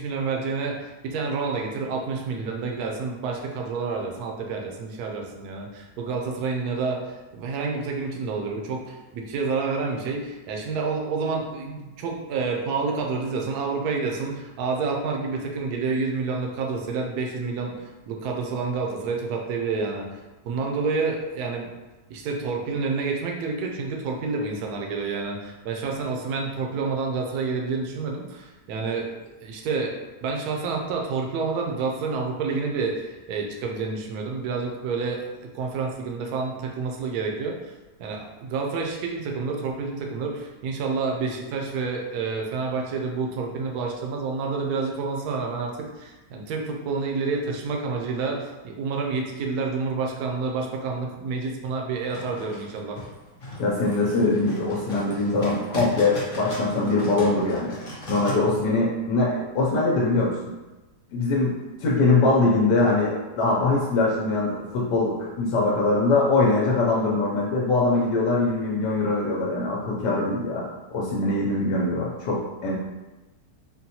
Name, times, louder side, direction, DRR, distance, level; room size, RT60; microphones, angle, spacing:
voice 1, 0.0-20.1 20.4-21.7 22.1-29.1 29.4-29.9 30.2-37.5 38.0-45.7 46.0-53.0, right 4 dB, 75° right, 1 dB, 1.0 m, -29 dB
sound 1, 52.1-58.3, left 1 dB, 50° left, 0.3 m, -38 dB
voice 2, 53.6-57.8 58.1-60.3 61.1-70.6 70.9-72.7, left 3 dB, 85° left, -4 dB, 1.2 m, -22 dB
3.8 x 2.2 x 2.8 m, 1.1 s
omnidirectional pair, 1.8 m